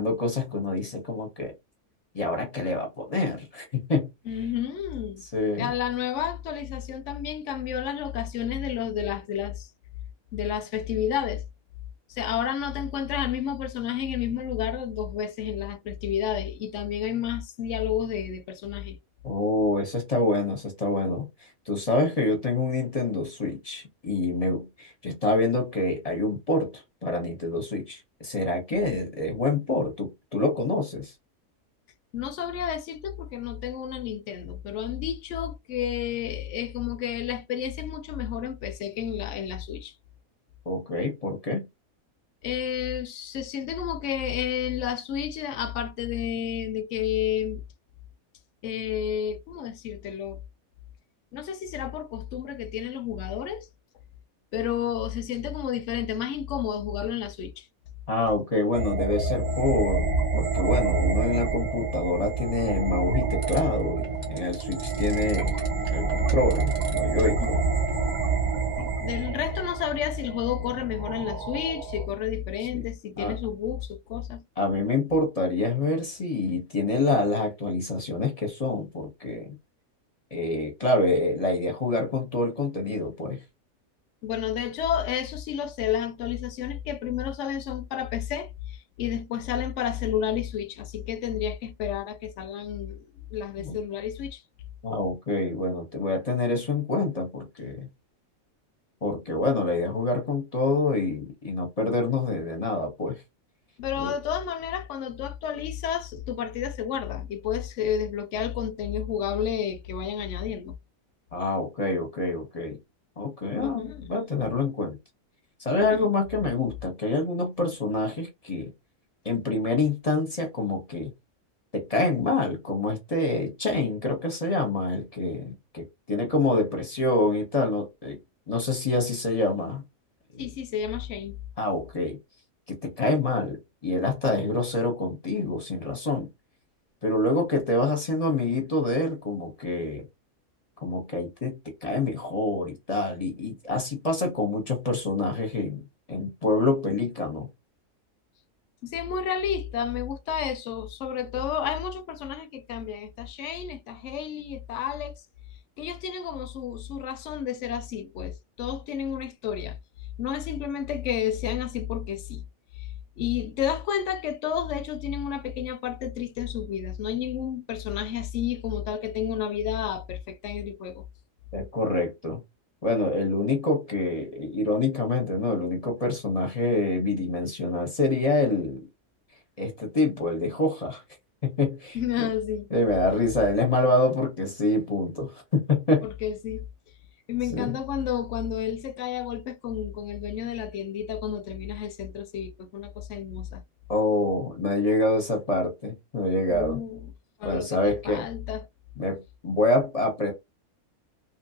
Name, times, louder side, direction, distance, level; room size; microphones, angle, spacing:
voice 1, 0.0-1.5 2.1-4.1 5.3-5.7 19.2-21.3 21.7-31.1 40.7-41.6 58.1-60.1 60.3-65.5 65.9-67.6 73.2-73.4 74.6-79.5 80.3-83.4 93.6-93.8 94.8-97.9 99.0-103.2 104.0-104.2 111.3-112.8 113.2-115.0 115.6-118.7 119.2-121.1 121.7-128.2 128.5-129.8 130.3-130.5 131.6-132.2 132.7-136.3 137.0-140.0 140.8-145.8 146.1-147.5 171.5-172.4 172.8-178.9 179.6-181.0 181.4-182.3 182.7-186.1 187.5-187.7 193.9-196.8 197.4-198.3 199.0-200.3, left 2 dB, 35° left, 0.6 m, -26 dB
voice 2, 4.3-5.2 5.6-9.7 10.3-11.4 12.1-19.0 28.7-29.0 32.1-39.9 42.4-47.6 48.6-50.4 51.3-53.7 54.5-57.7 67.4-67.5 68.8-74.4 84.2-94.4 103.8-110.8 113.6-114.0 115.9-116.1 130.4-131.4 148.8-155.1 155.8-159.8 160.2-162.5 162.8-162.9 163.2-171.1 181.9-182.7 186.0-186.7 187.3-193.6 196.5-197.1 197.4-198.7, left 9 dB, 70° left, 0.8 m, -31 dB
sound 1, 58.7-72.1, right 4 dB, 85° right, 0.3 m, -27 dB
sound 2, 63.4-69.0, right 2 dB, 30° right, 0.8 m, -45 dB
2.8 x 2.5 x 2.6 m
omnidirectional pair, 1.5 m